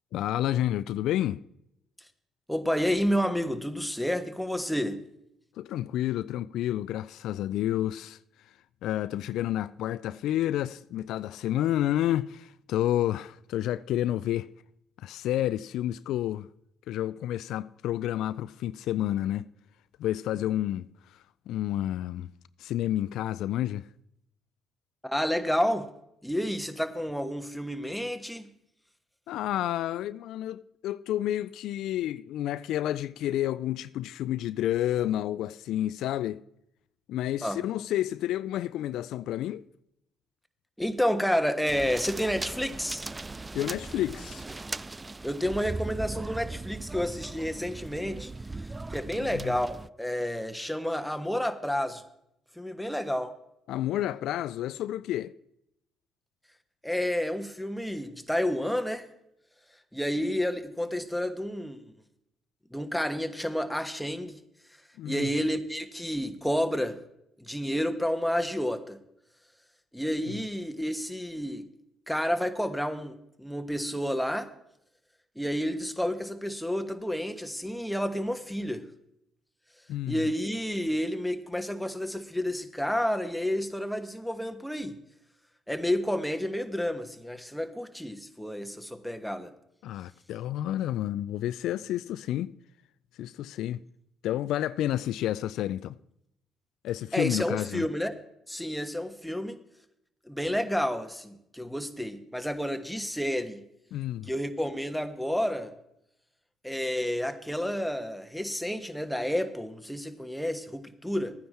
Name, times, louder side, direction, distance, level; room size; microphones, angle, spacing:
voice 1, 0.1-1.4 5.6-8.2 8.8-14.5 15.0-16.5 16.9-19.5 20.0-22.3 22.6-23.9 29.3-36.4 37.1-39.7 43.5-44.5 49.1-49.6 53.7-55.3 65.0-65.3 70.3-70.4 79.9-80.2 89.8-92.5 93.2-93.8 94.2-96.0 96.8-97.8 103.9-104.3, left 13 dB, 75° left, 0.3 m, -30 dB
voice 2, 2.5-5.0 25.0-25.9 26.2-28.5 37.4-37.6 40.8-43.1 45.2-48.3 48.9-52.0 52.6-53.3 56.8-59.1 59.9-61.8 62.7-64.4 65.0-67.0 67.4-69.0 69.9-71.7 72.1-74.5 75.4-78.9 80.1-85.0 85.7-89.5 97.1-98.1 98.5-99.6 100.2-103.6 104.3-105.7 106.6-111.3, equal, ahead, 1.3 m, -30 dB
sound 1, 41.7-49.9, right 3 dB, 25° right, 0.4 m, -39 dB
13.0 x 9.5 x 4.3 m
hypercardioid pair, 55°, 0 cm